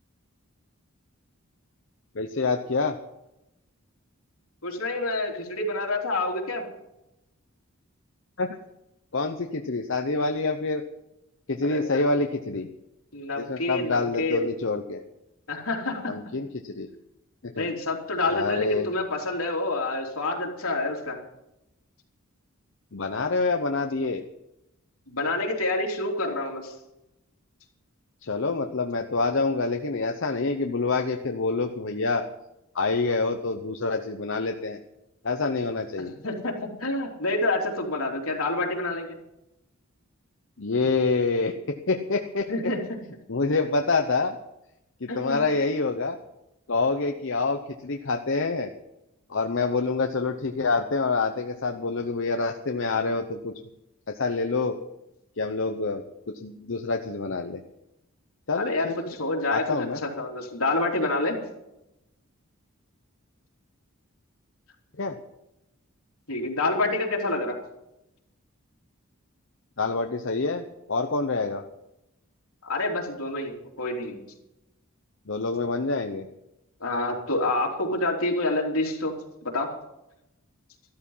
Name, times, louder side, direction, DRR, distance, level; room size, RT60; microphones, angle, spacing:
voice 1, 2.1-2.9 8.4-8.5 9.1-10.8 11.5-12.7 13.4-15.0 16.1-16.9 17.4-17.7 18.3-18.9 22.9-24.2 28.2-32.2 32.7-34.8 35.2-36.1 40.6-42.7 43.3-44.4 45.0-46.2 46.7-48.7 49.3-53.5 54.1-54.8 55.4-57.6 58.5-59.1 59.5-60.0 65.0-65.2 69.8-71.6 75.3-76.3, left 3 dB, 60° left, 5 dB, 0.8 m, -27 dB
voice 2, 4.6-6.6 11.6-12.0 13.1-14.5 15.5-16.1 17.5-21.2 25.1-26.7 36.2-36.5 36.8-39.2 42.5-42.8 45.1-45.4 58.5-58.9 59.2-61.4 66.3-67.6 72.6-74.2 76.8-79.1 79.4-79.7, left 2 dB, 80° left, 0 dB, 3.4 m, -28 dB
13.5 x 13.0 x 5.6 m, 0.89 s
head